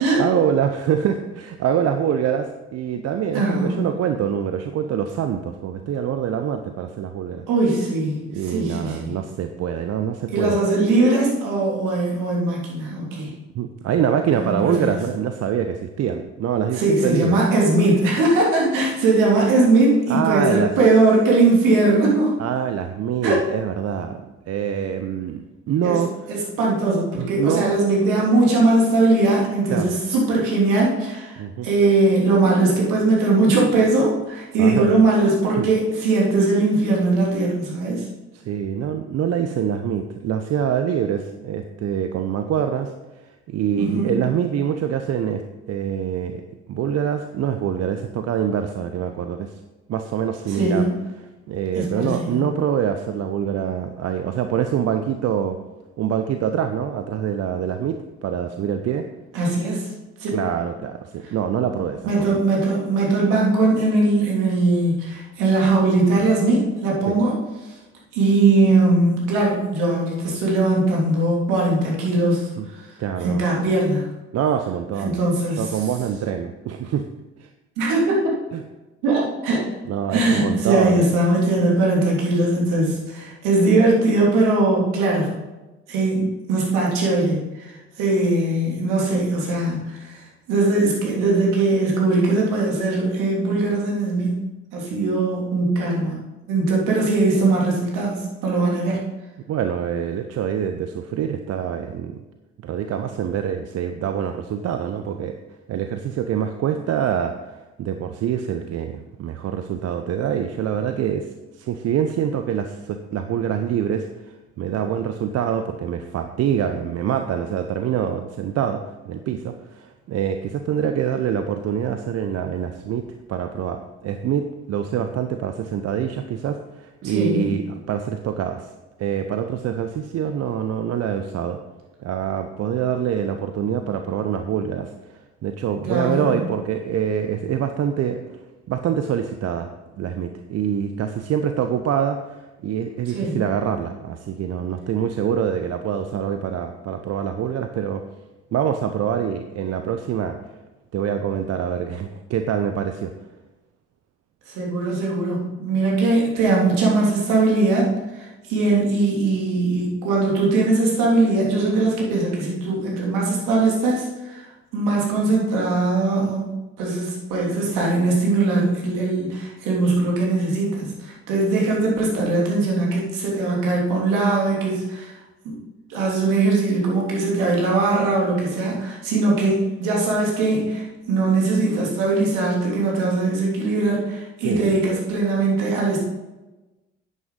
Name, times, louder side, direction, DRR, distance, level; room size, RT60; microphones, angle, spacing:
voice 1, 0.1-7.4 8.3-10.6 13.5-17.4 20.1-20.7 22.4-26.4 27.1-27.8 29.7-29.9 31.4-31.7 34.6-34.9 35.5-35.7 38.3-42.9 43.5-45.4 45.7-46.4 46.7-49.5 49.9-50.9 51.5-55.6 56.0-58.0 58.2-59.1 60.3-62.1 67.1-67.2 72.6-72.7 73.0-73.4 74.3-75.1 75.6-77.1 77.4-77.5 78.5-78.6 79.9-81.0 99.5-102.2 102.6-105.4 105.7-111.3 111.6-114.1 114.6-128.7 129.0-131.6 132.0-138.2 138.7-139.7 140.0-148.0 148.5-150.4 150.9-153.1 184.4-184.8, right 9 dB, 50° right, 7 dB, 0.7 m, -25 dB
voice 2, 3.3-3.8 7.5-9.1 10.3-13.3 14.4-14.9 16.7-22.3 23.2-23.5 25.8-26.0 26.3-31.3 31.6-38.0 43.8-44.1 50.5-50.9 51.8-52.4 59.3-59.9 60.2-60.4 62.1-67.4 68.1-72.5 73.2-74.1 75.0-75.6 77.8-78.4 79.0-79.7 80.1-85.3 85.9-87.7 88.0-90.2 90.5-94.4 94.7-96.2 96.5-99.0 127.0-127.5 135.8-136.3 143.1-143.4 154.5-164.4 164.7-166.5 166.8-175.1 175.4-175.6 175.9-186.0, right 2 dB, 65° right, -3 dB, 3.1 m, -20 dB
11.0 x 9.4 x 3.9 m, 1.1 s
figure-of-eight pair, 50°, 34 cm